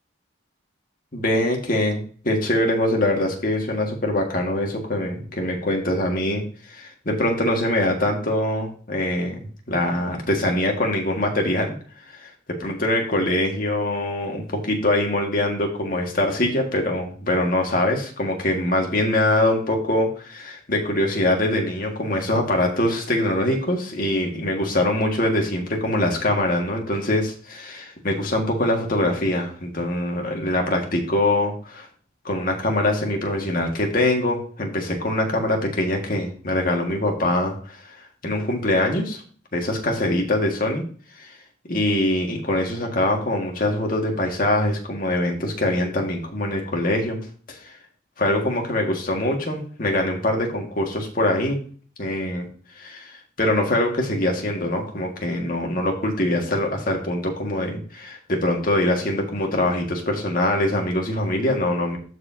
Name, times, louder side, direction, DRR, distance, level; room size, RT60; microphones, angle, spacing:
voice 1, 1.1-9.4 9.7-11.7 12.1-31.9 32.2-38.0 38.2-39.2 39.5-40.8 41.2-41.3 41.7-47.2 47.5-47.7 48.2-51.6 52.0-52.5 52.8-53.1 53.4-62.0, left 1 dB, 50° left, 1 dB, 1.9 m, -23 dB
13.5 x 4.8 x 2.8 m, 0.43 s
head